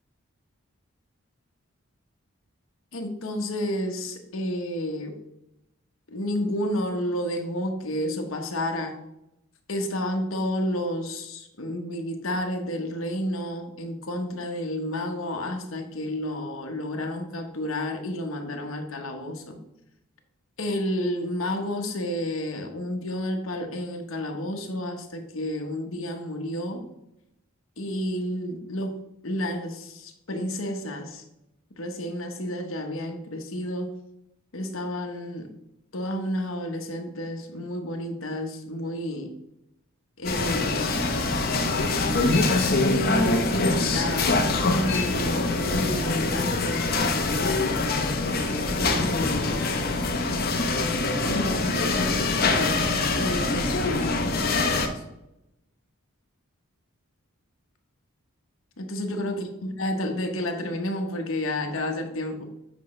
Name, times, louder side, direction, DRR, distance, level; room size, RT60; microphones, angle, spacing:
voice 1, 2.9-5.2 6.1-9.0 9.7-19.6 20.6-26.9 27.8-31.2 31.8-34.0 34.5-35.5 35.9-39.4 40.2-40.9 42.6-48.1 48.6-49.7 51.2-55.0 58.8-62.4, left 1 dB, 70° left, 4 dB, 1.1 m, -31 dB
sound 1, 40.2-54.9, left 3 dB, 45° left, 0.8 m, -24 dB
8.2 x 5.2 x 3.2 m, 0.87 s
head